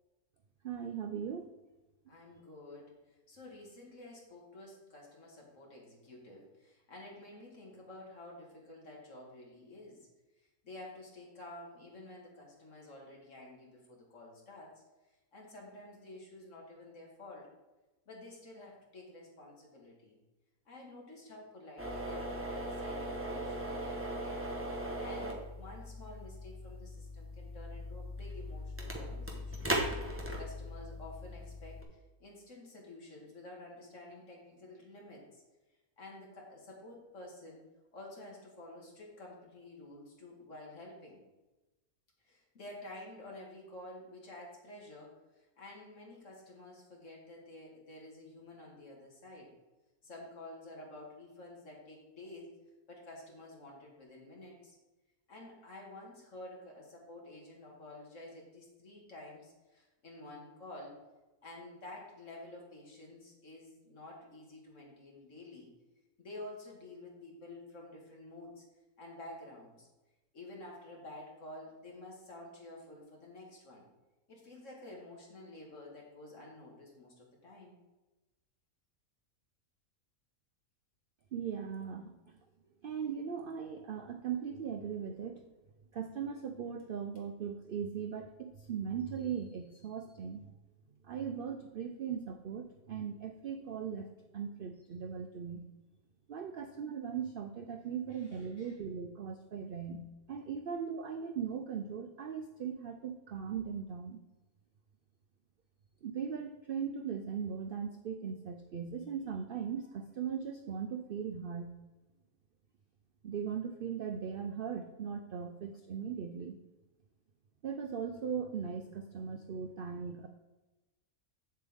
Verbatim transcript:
Hi, how are you? I'm good. So recently I spoke to a s- customer support executive and it made me think about how difficult that job really is. They have to stay calm even when the customer is already angry before the call starts, and sometimes the issue is not even their fault, but they still have to take responsibility. I had noticed how politely they handle exciting issues they get, and one small mistake from the system can turn into a big emotional conversation. Customers often expect instant solutions without understanding technical limits, and the cu- support person also has to follow strict company rules to while helping. They are timed on every call, which adds pressure, and many customers forget that there, there is a human on the other side. Some calls are about refunds that take days, but customers want it within minutes. And I once heard a cu- a support agent apologize at least three times in one call, and that level of patience is not easy to maintain daily. They also deal with people from different moods and backgrounds. Even after a bad call, they must sound cheerful for the next one. It feels like an emotional labor that goes unnoticed most of the time. Yeah, and you know, I uh, completely agree with it. Customer support uh, work looks easy, but it's mentally exhausting. I worked briefly in support, and every call left unpredictable to me. One customer once shouted at me for a delivery delay caused by rain, and even though I had no control, I still had to calm them down. We were trained to listen more than speak in such cases, and sometimes customers just want to feel heard. They want to feel that they are heard, not uh, fixed immediately. There was also nice customers who thank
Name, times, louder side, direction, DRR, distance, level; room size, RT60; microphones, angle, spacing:
voice 1, 0.6-1.5 81.3-82.1 82.8-85.4 85.9-90.4 91.1-94.1 94.3-95.6 96.3-104.2 106.0-111.7 113.2-116.6 117.6-120.3, right 7 dB, 70° right, 6 dB, 0.5 m, -39 dB
voice 2, 2.1-2.9 3.3-10.0 10.6-14.7 15.3-17.5 18.1-20.2 20.7-29.6 30.1-31.8 32.2-35.4 36.0-37.6 37.9-41.2 42.2-45.1 45.6-49.5 50.0-52.5 52.9-54.8 55.3-61.0 61.4-65.7 66.2-68.6 69.0-69.9 70.3-73.8 74.3-77.8 96.6-96.7 98.1-98.8, left 2 dB, 55° left, -2 dB, 2.3 m, -50 dB
sound 1, 21.8-31.8, equal, 10° right, 1.0 m, -39 dB
7.7 x 7.3 x 3.6 m, 1.1 s
omnidirectional pair, 1.5 m